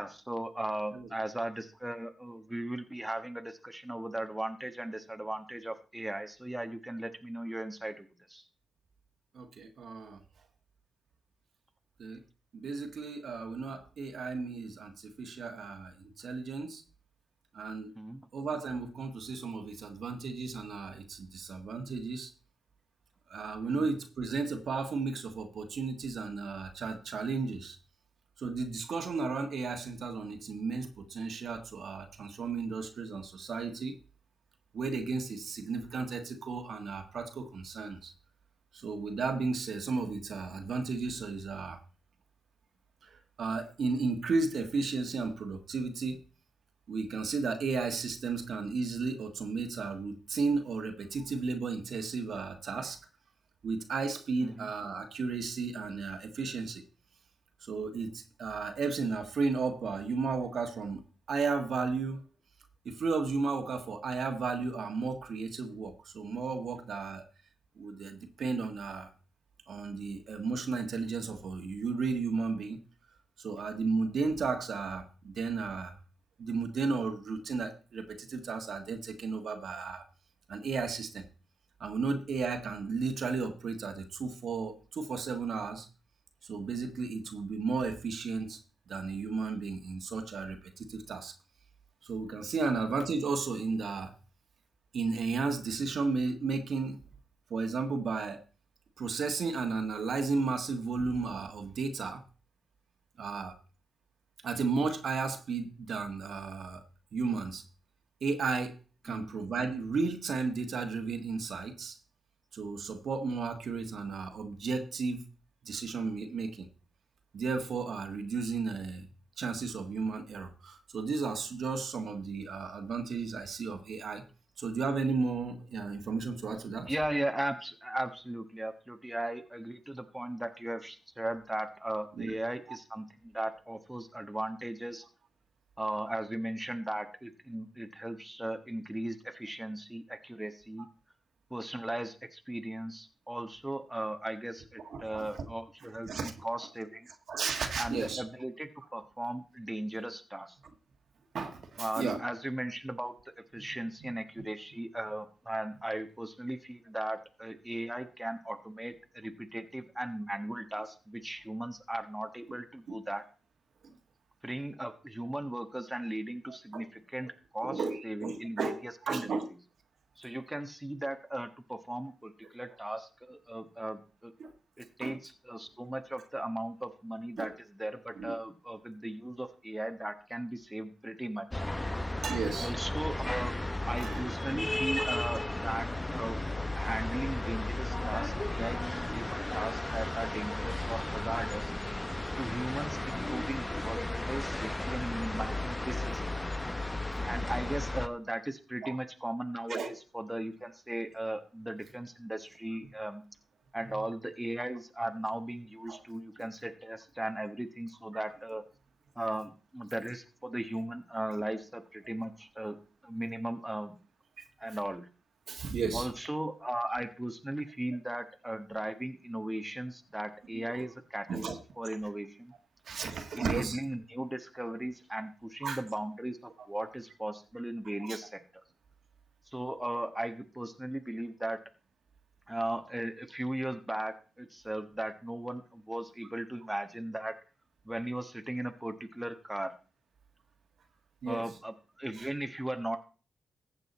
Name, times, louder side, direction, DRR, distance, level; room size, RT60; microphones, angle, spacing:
voice 1, 0.0-8.4 17.9-18.2 23.6-23.9 54.4-54.7 109.1-109.3 126.9-135.0 135.8-140.9 141.5-147.1 147.8-150.6 151.8-163.2 164.4-168.7 169.1-169.3 170.2-174.3 174.8-181.6 182.6-183.5 183.8-186.4 186.7-191.7 192.4-196.7 197.2-203.2 203.7-208.6 209.1-212.8 213.0-214.0 214.6-215.1 215.9-222.5 223.3-228.4 229.5-231.6 232.5-237.3 237.8-239.7 241.3-243.0, right 1 dB, 10° right, 6 dB, 1.3 m, -37 dB
voice 2, 9.3-10.2 12.0-12.2 12.5-16.8 17.5-17.9 18.3-22.3 23.3-27.8 28.4-33.9 34.7-38.1 38.7-41.8 43.0-46.2 46.9-53.0 53.6-56.8 57.6-61.0 61.3-62.2 62.8-67.2 67.8-69.1 69.7-72.8 73.4-76.0 76.4-80.0 80.5-81.2 81.8-85.9 86.4-88.6 88.9-91.3 92.0-94.1 94.9-97.0 97.5-98.4 99.0-102.2 103.2-103.5 104.4-106.8 107.1-107.6 108.2-108.7 109.0-112.0 112.5-115.2 115.6-116.6 117.3-119.1 119.4-124.2 124.6-126.9 132.2-132.3 132.7-132.8 144.8-145.4 146.1-146.3 147.3-148.2 151.3-152.2 154.0-154.1 162.9-163.0 166.7-166.8 167.6-169.5 174.4-174.5 175.0-175.2 177.4-177.5 178.2-178.3 182.2-182.7 184.0-184.2 184.9-185.1 192.1-192.2 197.1-197.3 198.8-199.0 199.7-199.9 205.9-206.0 214.4-214.5 215.5-216.1 220.7-220.8 221.3-221.6 222.8-223.8 225.6-225.8 228.0-228.2 241.2-241.5 242.1-242.3, right 4 dB, 70° right, 6 dB, 1.5 m, -34 dB
sound 1, 181.5-198.1, left 2 dB, 15° left, 0.9 m, -34 dB
14.5 x 7.7 x 4.2 m, 0.37 s
cardioid pair, 60°, 0 cm